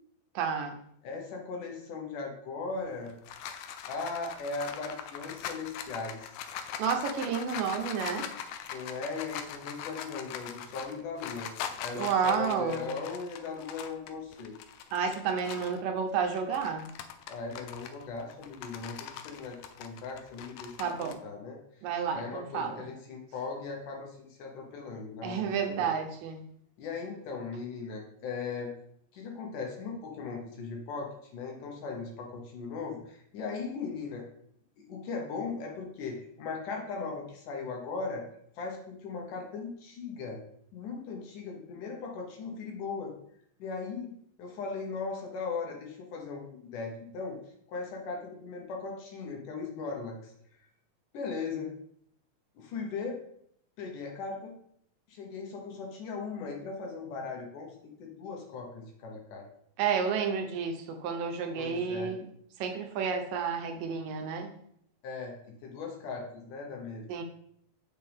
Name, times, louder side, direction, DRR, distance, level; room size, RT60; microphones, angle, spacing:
voice 1, 0.4-0.8 6.8-8.3 12.0-12.9 14.9-16.9 20.8-21.2 21.8-22.8 25.2-26.4 59.8-62.3 62.6-64.5 67.1-67.2, right 6 dB, 75° right, 4 dB, 2.3 m, -31 dB
voice 2, 1.0-3.1 3.9-6.2 8.7-11.5 11.8-14.5 17.3-21.6 22.1-25.9 26.8-28.7 29.1-34.2 34.9-38.2 38.6-40.4 40.7-43.1 43.6-46.4 46.7-47.4 47.7-50.3 51.1-51.7 52.6-53.2 53.8-54.5 55.1-57.7 58.0-59.5 61.6-62.1 65.0-65.3 65.6-67.0, left 4 dB, 70° left, 1 dB, 2.5 m, -38 dB
sound 1, 2.9-15.8 16.2-21.1, left 8 dB, 85° left, 1.6 m, -41 dB
7.5 x 6.2 x 3.5 m, 0.69 s
omnidirectional pair, 4.1 m